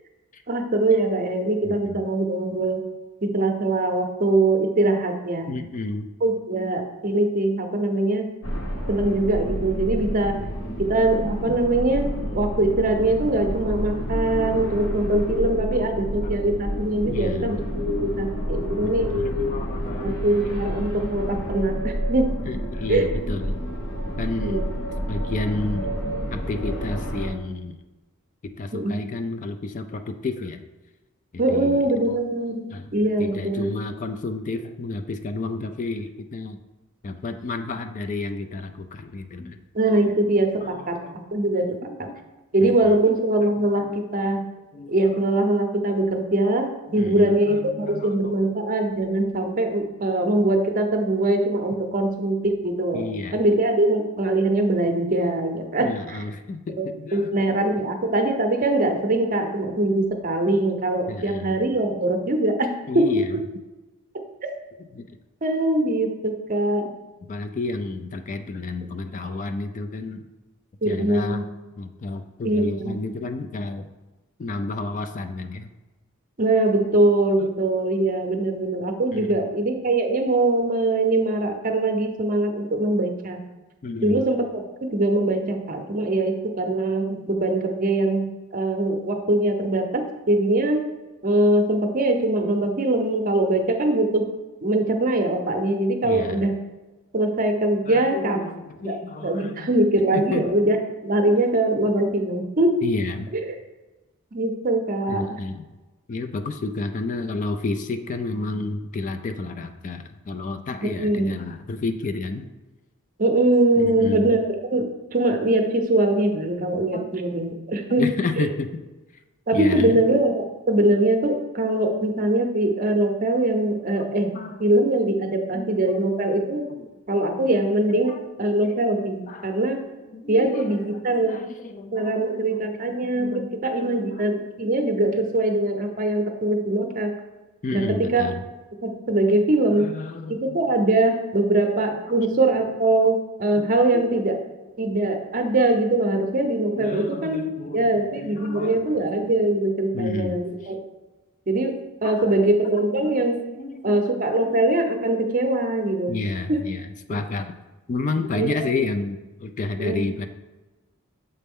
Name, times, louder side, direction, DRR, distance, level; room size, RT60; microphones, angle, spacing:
voice 1, 0.5-2.9 3.2-5.5 6.2-8.3 8.9-10.4 10.8-17.6 18.0-19.1 20.0-22.4 22.9-23.0 24.4-24.6 28.7-29.0 31.4-32.6 32.9-33.7 39.7-41.0 41.3-41.8 42.5-44.5 44.9-53.1 53.3-56.2 56.8-56.9 57.1-62.7 62.9-63.2 65.4-66.9 70.8-71.4 72.4-72.9 76.4-83.4 84.0-90.8 91.2-94.3 94.6-96.6 97.1-98.4 98.8-102.9 104.3-105.4 111.0-111.3 113.2-118.1 118.4-118.5 119.5-124.3 124.6-126.7 127.1-129.8 130.3-131.4 131.9-137.1 137.7-138.3 138.8-139.9 140.4-144.4 144.8-147.4 147.7-150.8 151.5-153.4 153.8-156.2 156.5-156.6 158.3-158.5 159.8-160.0, right 2 dB, 40° right, 5 dB, 0.7 m, -22 dB
voice 2, 1.6-2.0 5.5-6.1 13.9-14.0 15.0-16.4 17.1-17.8 18.8-20.6 22.5-23.8 24.2-24.6 25.1-25.9 26.3-27.8 28.4-30.6 31.3-31.8 32.7-36.6 37.0-39.6 40.6-41.2 41.8-42.2 42.6-43.0 43.4-43.9 44.2-44.3 44.7-45.2 47.0-48.5 52.9-53.4 55.8-57.9 61.1-61.6 62.9-63.4 64.9-65.2 67.3-70.2 70.8-71.4 71.8-73.9 74.4-75.7 77.4-77.5 79.1-79.4 82.6-82.7 83.8-84.3 96.0-96.5 97.9-99.7 100.1-100.7 102.8-103.3 105.1-105.6 106.1-112.5 113.8-114.3 116.7-117.1 118.0-118.7 119.5-120.0 124.3-124.7 125.5-126.1 126.7-126.9 127.9-128.8 129.3-129.6 130.1-134.3 137.6-138.4 139.7-140.6 142.5-142.7 143.6-144.5 146.7-149.2 149.9-150.7 152.0-152.3 152.8-153.2 153.5-154.4 156.1-157.5 157.9-160.3, left 3 dB, 35° left, 8 dB, 0.4 m, -31 dB
sound 1, 8.4-27.3, equal, 60° left, 1.2 m, -29 dB
6.7 x 4.2 x 3.6 m, 1.1 s
head